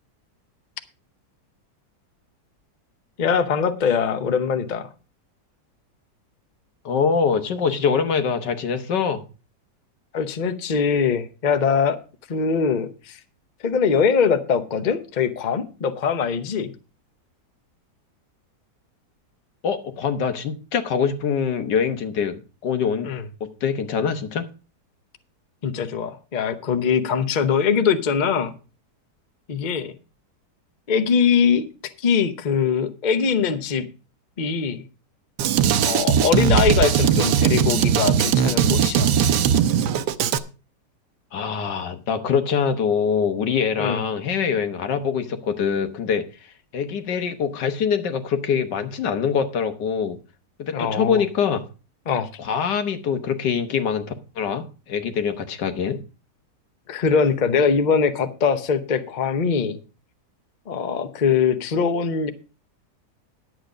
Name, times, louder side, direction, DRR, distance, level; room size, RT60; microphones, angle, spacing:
voice 1, 3.2-4.9 10.1-12.0 12.3-13.2 13.6-16.7 23.0-23.2 25.6-28.5 29.5-29.9 30.9-33.9 34.4-34.8 35.8-39.1 43.8-44.0 50.7-51.2 52.1-52.3 56.9-59.8 60.7-62.3, left 6 dB, 40° left, 9 dB, 0.7 m, -22 dB
voice 2, 6.9-9.2 19.6-23.1 23.6-24.5 41.3-46.2 46.7-50.2 50.6-51.6 52.4-54.1 54.4-56.0, left 6 dB, 80° left, 8 dB, 1.8 m, -24 dB
Drum kit, 35.4-40.4, right 8 dB, 80° right, 1.3 m, -19 dB
10.5 x 7.9 x 5.0 m, 0.33 s
omnidirectional pair, 1.8 m